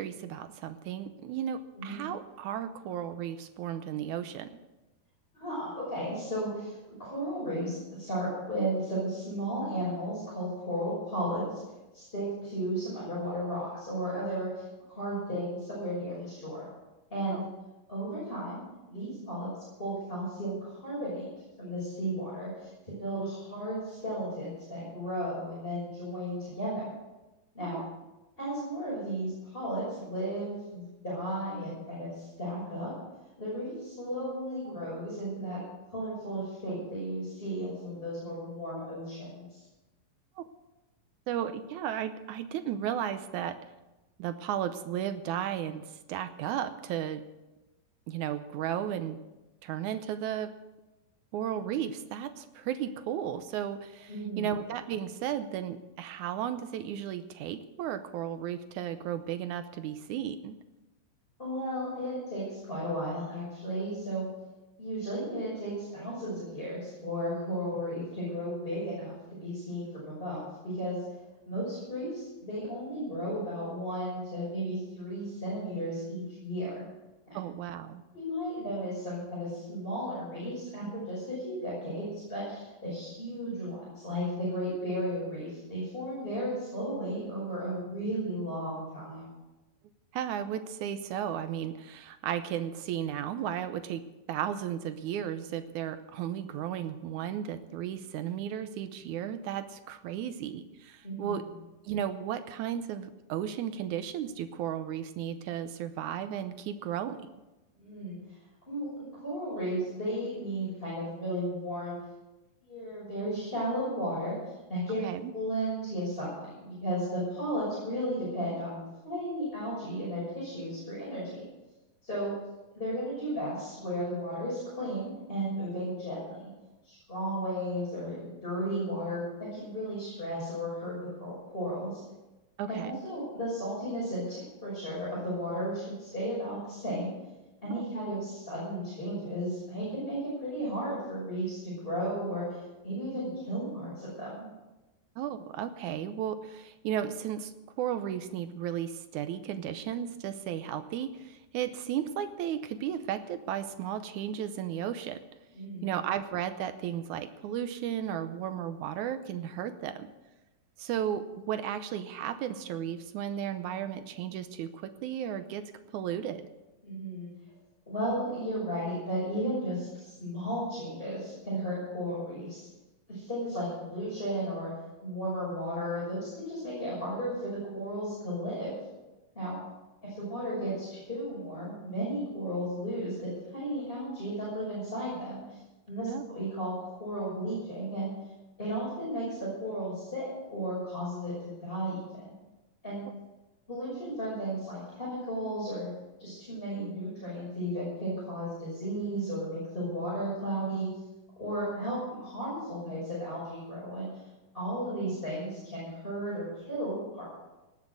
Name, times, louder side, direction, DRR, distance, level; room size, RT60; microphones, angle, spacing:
voice 1, 0.0-4.5 17.3-17.4 27.7-27.8 34.5-34.7 40.4-40.5 41.3-43.6 44.2-47.2 48.1-49.2 49.6-50.5 51.3-54.1 54.4-60.6 77.3-78.0 90.1-94.0 94.3-101.4 101.9-107.3 115.0-115.3 132.6-132.9 145.2-155.2 155.8-160.1 160.8-166.4 186.0-186.5, right 10 dB, 75° right, 10 dB, 1.9 m, -34 dB
voice 2, 5.3-6.7 7.0-11.6 11.9-14.6 14.9-16.6 17.1-17.4 17.9-18.6 18.9-19.5 19.8-21.3 21.6-22.7 23.0-26.9 27.5-27.8 28.4-32.9 33.4-35.6 35.9-39.6 54.1-54.5 61.4-64.3 64.8-76.7 77.3-77.4 78.1-89.3 101.0-101.5 107.8-108.2 108.7-112.0 112.6-114.3 114.7-115.0 115.3-118.8 119.0-121.4 122.0-122.3 122.7-126.5 126.8-132.0 132.7-137.1 137.6-142.6 142.8-144.4 155.5-156.0 166.8-167.3 167.9-172.7 173.1-174.7 175.0-178.7 179.3-179.6 180.0-185.4 185.9-188.1 188.6-192.3 192.8-193.0 193.7-195.9 196.2-200.9 201.4-204.1 204.5-207.2, equal, 15° left, -8 dB, 6.2 m, -34 dB
18.5 x 8.4 x 6.5 m, 1.0 s
omnidirectional pair, 4.2 m